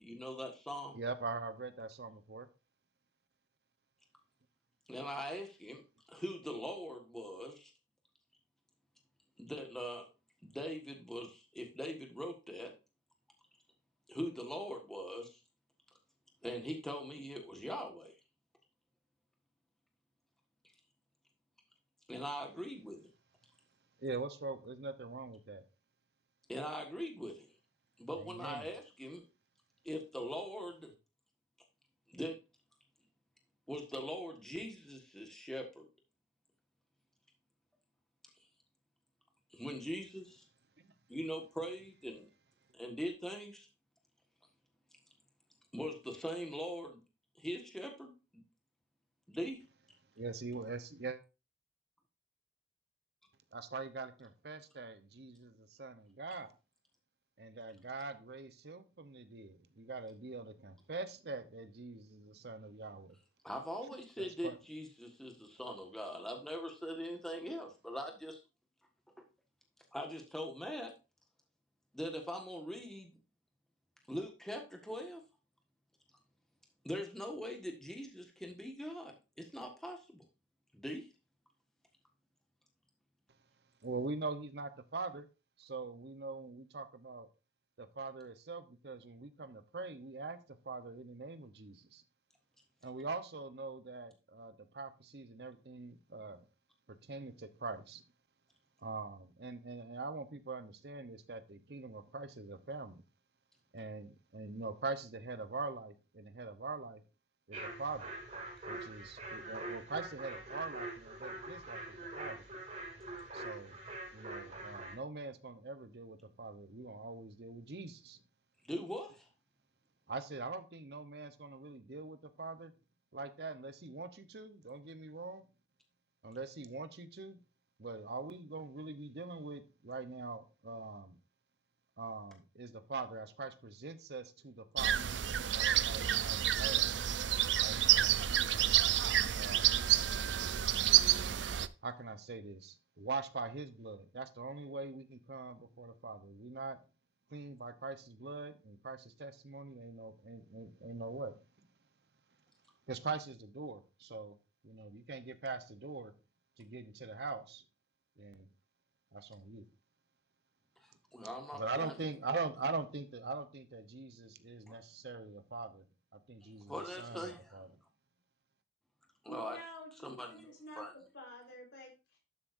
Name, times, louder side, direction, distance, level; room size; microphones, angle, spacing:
voice 1, 0.0-1.0 4.9-5.8 6.1-7.7 9.4-10.1 10.4-12.7 14.1-15.4 16.4-18.1 22.1-23.1 26.5-27.5 28.0-29.2 29.8-30.9 32.1-32.4 33.7-35.8 39.5-40.4 41.1-42.3 42.7-43.7 45.7-47.0 47.4-48.4 49.3-49.6 63.4-68.4 69.9-70.9 71.9-73.2 74.1-75.2 76.8-80.2 80.7-81.0 118.6-119.3 161.1-161.9 164.7-164.8 166.4-167.6 169.2-169.6 170.0-170.4 170.8-170.9, equal, ahead, 1.5 m, -42 dB
voice 2, 0.9-2.5 24.0-25.6 28.1-28.7 40.8-40.9 50.2-51.2 53.5-56.5 57.4-63.2 64.2-64.6 83.8-85.3 85.6-87.3 87.8-92.0 92.8-96.5 96.9-98.0 98.8-103.0 103.7-107.0 107.5-108.1 108.7-112.4 113.3-113.8 114.1-118.2 120.1-122.7 123.1-125.5 126.2-127.4 127.8-131.2 132.0-135.1 135.5-137.2 137.6-138.8 139.4-139.8 140.1-140.8 141.8-146.8 147.3-151.4 152.9-154.4 154.6-156.1 156.6-157.6 158.2-158.5 159.1-159.7 161.5-165.9 166.1-167.7, right 3 dB, 65° right, 0.9 m, -43 dB
sound 1, 107.5-114.9, right 2 dB, 40° right, 4.8 m, -45 dB
sound 2, 134.8-141.7, right 11 dB, 85° right, 0.5 m, -29 dB
voice 3, 169.3-170.8 171.1-172.2, equal, 80° left, 4.2 m, -50 dB
12.0 x 7.3 x 2.6 m
head